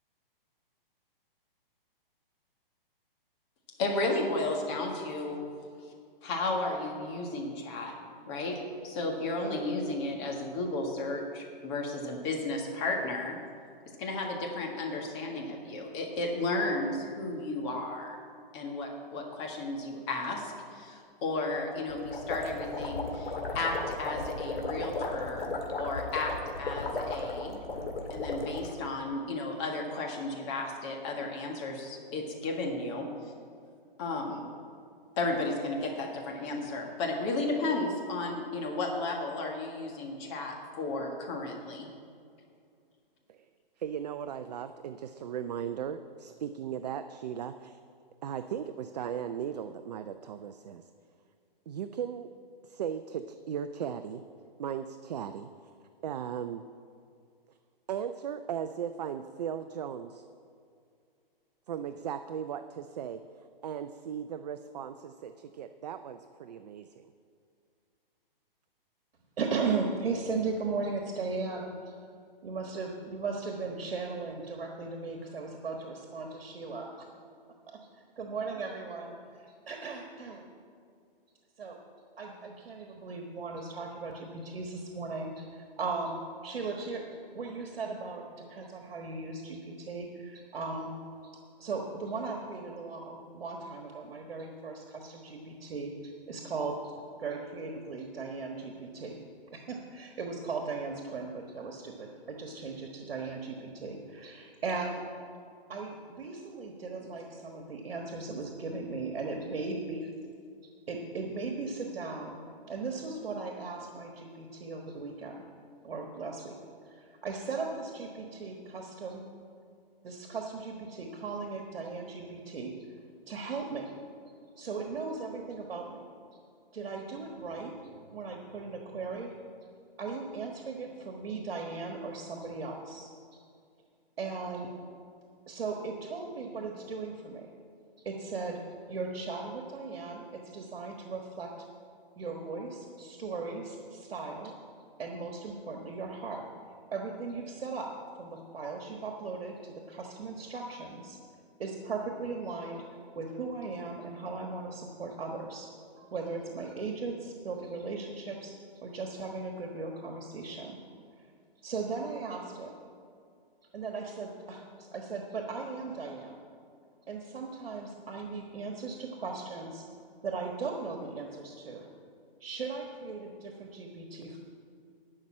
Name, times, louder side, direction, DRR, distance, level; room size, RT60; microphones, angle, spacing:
voice 1, 3.8-5.4 6.2-13.4 14.0-18.2 18.5-27.6 28.1-33.3 34.0-34.6 35.2-41.9, left 2 dB, 30° left, 0 dB, 1.8 m, -33 dB
sound 1, 21.9-28.7, left 3 dB, 85° left, 2.1 m, -35 dB
voice 2, 43.8-47.8 48.2-50.8 51.7-52.3 52.6-54.2 54.6-55.5 56.0-56.6 57.9-60.2 61.7-63.2 63.6-67.1, right 8 dB, 45° right, 10 dB, 0.4 m, -37 dB
voice 3, 69.4-71.9 72.4-77.1 78.2-80.4 81.6-81.8 82.2-91.3 91.6-96.9 97.2-99.1 99.5-105.0 105.7-110.1 110.9-112.4 112.7-115.4 115.8-116.5 116.8-119.2 120.0-122.7 123.3-123.9 124.6-126.0 126.7-129.3 130.0-133.1 134.2-134.7 135.5-137.5 138.0-138.6 138.9-140.3 140.5-141.5 142.2-144.5 145.0-146.4 146.9-151.2 151.6-155.7 156.0-158.5 158.8-160.8 161.6-162.7 163.7-166.4 167.1-169.8 170.2-171.9 172.4-174.4, right 4 dB, 80° right, 2 dB, 1.4 m, -37 dB
12.0 x 5.5 x 8.6 m, 2.3 s
hypercardioid pair, 150°, 29 cm